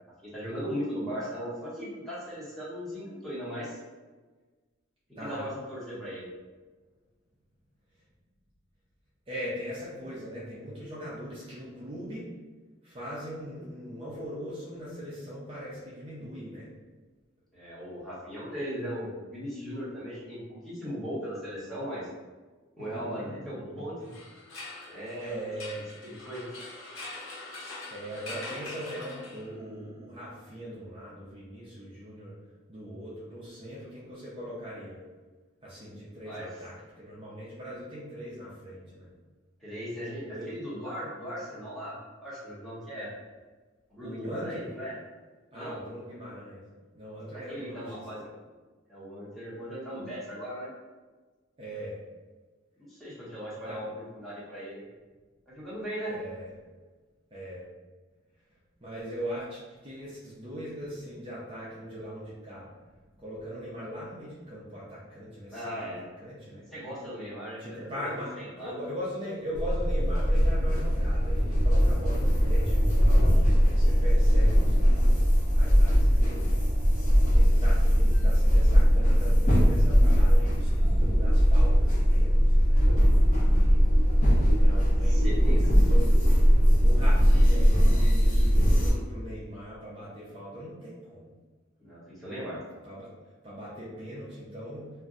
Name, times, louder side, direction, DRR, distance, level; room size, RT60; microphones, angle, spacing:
voice 1, 0.2-3.8 5.2-6.3 17.5-22.1 22.7-24.1 24.9-25.5 26.0-26.5 36.2-36.5 39.6-42.0 42.2-43.1 43.9-45.0 45.5-45.8 47.3-48.2 48.9-50.7 52.9-54.8 55.5-56.1 65.5-66.1 66.7-68.7 84.6-85.8 91.8-92.6, equal, ahead, -9 dB, 0.9 m, -38 dB
voice 2, 9.3-12.3 12.8-16.7 22.8-23.4 25.2-25.8 27.9-32.3 32.7-35.0 35.6-39.1 40.2-40.5 44.0-44.7 45.5-46.6 46.9-47.9 48.2-48.3 51.6-52.0 53.6-53.8 56.1-56.5 57.3-57.6 58.8-62.7 63.2-66.6 67.6-68.3 68.6-76.5 77.3-83.8 84.4-86.2 86.8-91.3 92.8-93.1 93.4-94.9, equal, 25° right, -8 dB, 0.5 m, -40 dB
sound 1, 24.0-29.7, left 2 dB, 75° left, 0.9 m, -43 dB
sound 2, 69.6-88.9, equal, 40° left, 0.6 m, -20 dB
2.5 x 2.1 x 3.7 m, 1.3 s
head